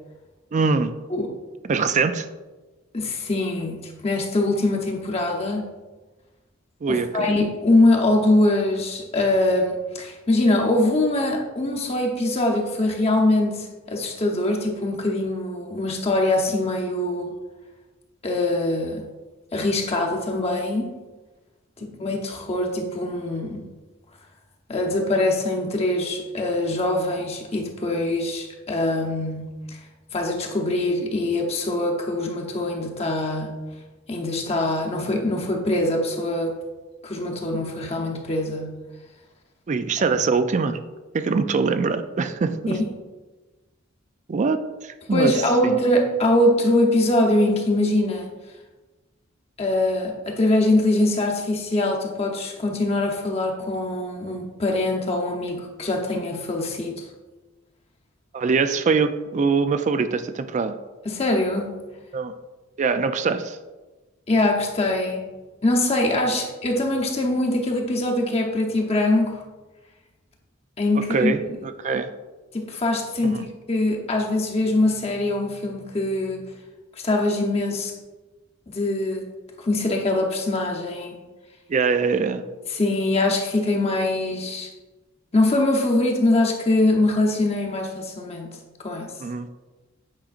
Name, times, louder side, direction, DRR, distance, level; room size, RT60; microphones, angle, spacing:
voice 1, 0.5-0.9 1.6-2.3 6.8-7.4 39.7-40.8 41.1-42.8 44.3-45.3 45.6-45.8 58.3-60.8 62.1-62.3 62.8-63.6 71.1-72.1 73.2-73.5 81.7-82.4 89.2-89.5, right 4 dB, 35° right, 10 dB, 0.4 m, -23 dB
voice 2, 2.9-5.7 6.9-17.3 18.2-19.0 19.5-21.0 21.8-23.6 24.7-29.5 30.1-33.5 34.1-36.5 37.0-38.7 42.7-42.8 45.1-48.3 49.6-57.0 61.0-61.7 64.3-65.2 65.6-69.4 70.8-71.3 72.5-76.4 77.0-77.9 78.7-79.3 79.6-81.2 82.7-84.7 85.3-88.5 88.8-89.1, left 2 dB, 30° left, 1 dB, 0.9 m, -23 dB
8.7 x 5.0 x 2.5 m, 1.2 s
head